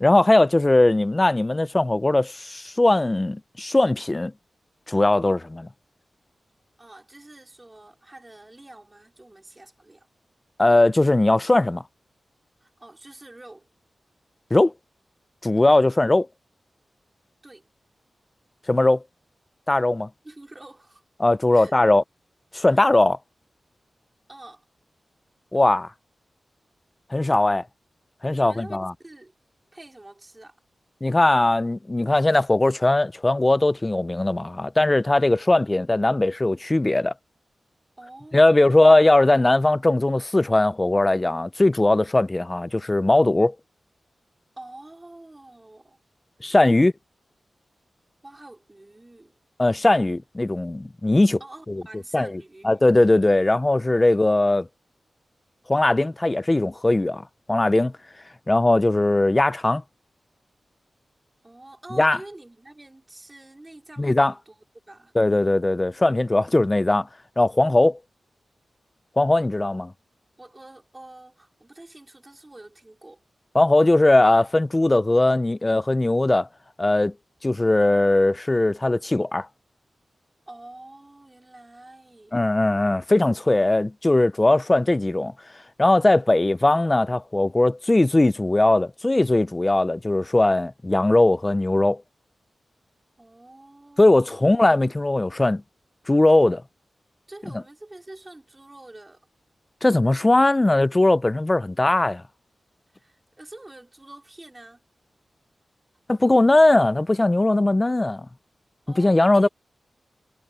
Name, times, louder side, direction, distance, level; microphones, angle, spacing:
voice 1, 0.0-4.3 4.9-5.7 10.6-11.8 14.5-14.7 15.4-16.3 18.7-19.0 19.7-20.1 21.2-22.0 22.5-23.2 25.5-25.9 27.1-27.7 28.2-28.9 31.0-37.1 38.3-43.5 46.4-46.9 49.6-51.4 51.7-51.8 52.1-52.3 52.6-54.7 55.7-57.9 58.5-59.8 62.0-62.2 64.0-64.3 65.2-67.1 67.4-68.0 69.2-69.9 73.5-76.5 76.8-77.1 77.4-79.5 82.3-85.3 85.8-92.0 94.0-95.6 96.1-96.6 99.8-102.2 106.1-108.3 109.0-109.5, left 2 dB, 20° left, 0.6 m, -19 dB
voice 2, 6.8-10.1 12.6-13.7 17.4-17.7 20.2-21.0 21.5-21.7 22.7-22.8 24.3-24.6 28.3-29.3 29.7-30.6 38.0-38.9 44.6-46.0 48.2-49.3 51.4-52.8 61.4-65.1 69.5-69.7 70.4-73.2 80.5-82.5 93.2-94.5 97.3-99.2 102.9-104.8 108.9-109.5, right 2 dB, 20° right, 4.6 m, -46 dB
wide cardioid pair, 100°, 0 cm